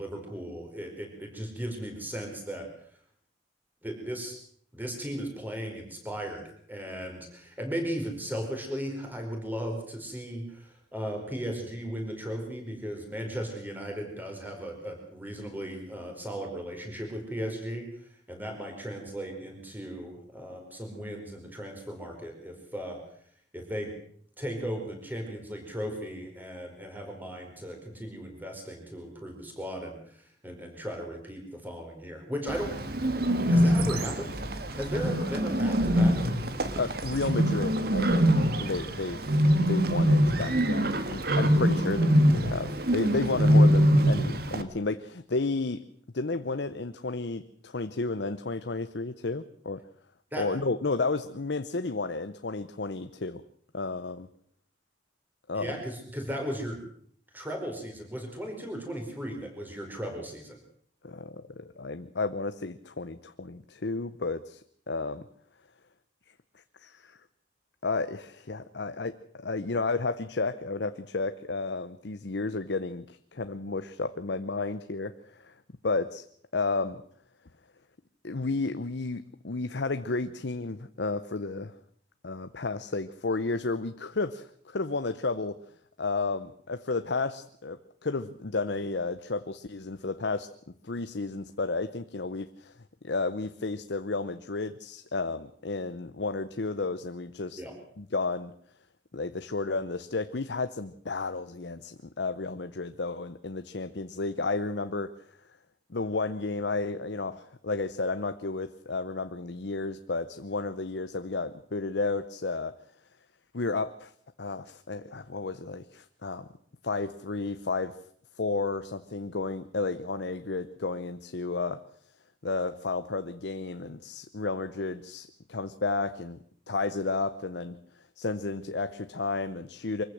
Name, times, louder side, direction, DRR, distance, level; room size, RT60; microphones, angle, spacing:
voice 1, 0.0-2.7 3.8-4.4 4.7-6.4 6.7-23.0 23.5-23.9 24.4-32.7 33.5-34.3 34.8-36.1 50.3-50.5 55.5-56.8 57.3-60.6 97.6-97.7, equal, 10° right, 2 dB, 4.9 m, -36 dB
Bird, 32.5-44.6, equal, 55° right, 1.8 m, -24 dB
voice 2, 36.8-39.2 39.6-45.9 46.1-49.8 50.4-53.4 53.7-54.3 55.5-55.8 61.0-65.3 66.5-67.2 67.8-75.5 75.8-76.2 76.5-77.0 78.2-81.8 82.2-85.6 86.0-90.5 90.8-97.6 98.0-98.5 99.1-105.1 105.9-112.7 113.5-114.1 114.4-116.5 116.8-118.0 118.4-121.8 122.4-130.0, left 3 dB, 65° left, 10 dB, 0.8 m, -32 dB
24.0 x 15.0 x 7.9 m, 0.62 s
head